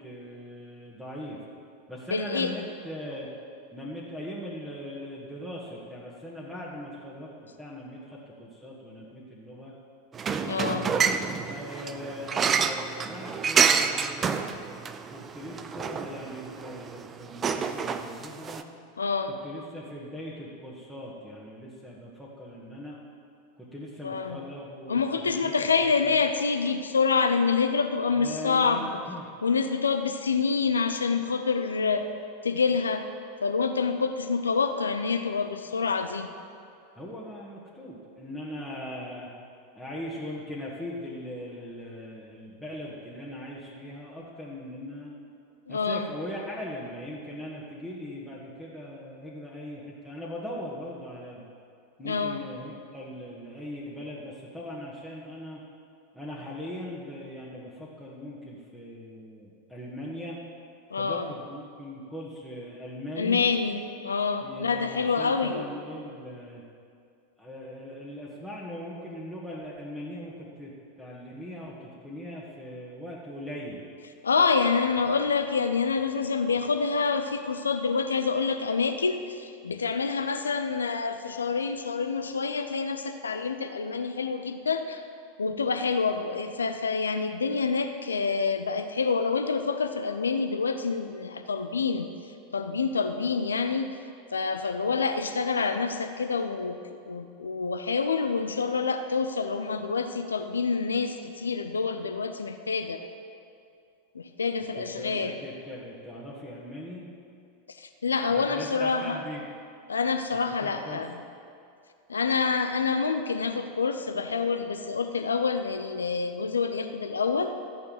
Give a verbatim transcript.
ضعيف، بس انا نميت نميت ايام الدراسه بتاع، بس انا بعد ما اتخرجت بتاع نميت، خدت كورسات ونميت اللغه. اه كنت لسه في بدايه الكورسات، يعني لسه بفكر ان انا كنت لسه متخرج وما ولسه كنتش بدرس. متخيلة إن هي تيجي بسرعة، لأن الهجرة بتبقى مش صعب، والناس بتقعد بالسنين عشان خاطر تجيلها، فلو أنت ما كنتش متوقع إن هي تبقى بالسرعة دي. هو ما مكتوب ان انا اعيش ويمكن افيد ال- ال- البلد اللي انا عايش فيها اكتر من ان انا اسافر، اه وهي عالم، ما يمكن انا تجيلي بعد كده هجرة اي حتة. انا بدور برضه على ممكن اه هجرة ل- لاي بلد، بس طبعا عشان انا انا حاليا ب يعني بفكر ممكن في المانيا، اه فباخد ممكن كورس الماني. ألماني، اه لا ده حلو عشان طبعا قوي. ايه آه، اللي اسمع انه ممكن اللغه الالمانيه ممكن تتعلميها وتتقنيها في وقت قليل. اه يعني انا اقول لك، يعني انا مثلا بياخدها في كورسات دلوقتي، عايزه اقول لك اماكن بتعملها مثلا في شهرين شهرين وشويه تلاقي نفسك اتعلمت الالماني حلو جدا، وبتبقى حلوه ب- ف ف يعني الدنيا هناك آه، بقت حلوه. ولو انت بتفكر في الالماني دلوقتي إن- طالبين طالبين طالبين يعني، ف- فاللي هو لا اشتغل على نفسك كده و- و- وحاول، وان شاء الله لا توصل. هما دلوقتي طالبين ناس كتير، الدول دلوقتي محتاجه محتاجه في انت الاشغال. انت ت- تعرفي الماني لا وانا ولا لسه بصراحه، هتاخدي؟ انا لسه بصراحه هتاخدي لا. كورس؟ انا انا ممكن اخد كورس، بحاول، بس قلت الاول ال- جوزي هو اللي ياخد الاول،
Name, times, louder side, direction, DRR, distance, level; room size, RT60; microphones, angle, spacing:
voice 1, 0.0-1.4 1.9-3.3 3.7-7.3 7.6-9.7 10.3-10.9 11.5-14.4 15.1-18.6 19.4-23.0 23.6-25.5 25.8-26.2 28.2-29.3 36.9-39.3 39.8-45.1 45.7-51.4 52.0-55.6 56.1-60.4 61.0-63.4 64.4-66.6 67.4-70.7 71.0-73.8 75.1-75.2 104.8-107.1 108.3-109.4 110.6-111.0, left 1 dB, 5° right, -5 dB, 2.0 m, -40 dB
voice 2, 2.1-2.5 10.5-10.9 19.0-19.4 24.0-24.5 24.9-29.0 29.4-32.1 32.4-33.0 33.4-36.3 45.7-46.1 52.0-52.5 60.9-61.3 63.2-65.7 74.2-85.0 85.4-92.1 92.5-93.9 94.3-103.0 104.1-105.4 107.7-109.2 109.9-111.2 112.1-117.5, left 5 dB, 80° left, 7 dB, 0.6 m, -27 dB
sound 1, 10.1-18.6, right 6 dB, 25° right, 0.6 m, -28 dB
14.0 x 6.9 x 7.8 m, 2.4 s
figure-of-eight pair, 90°, 0 cm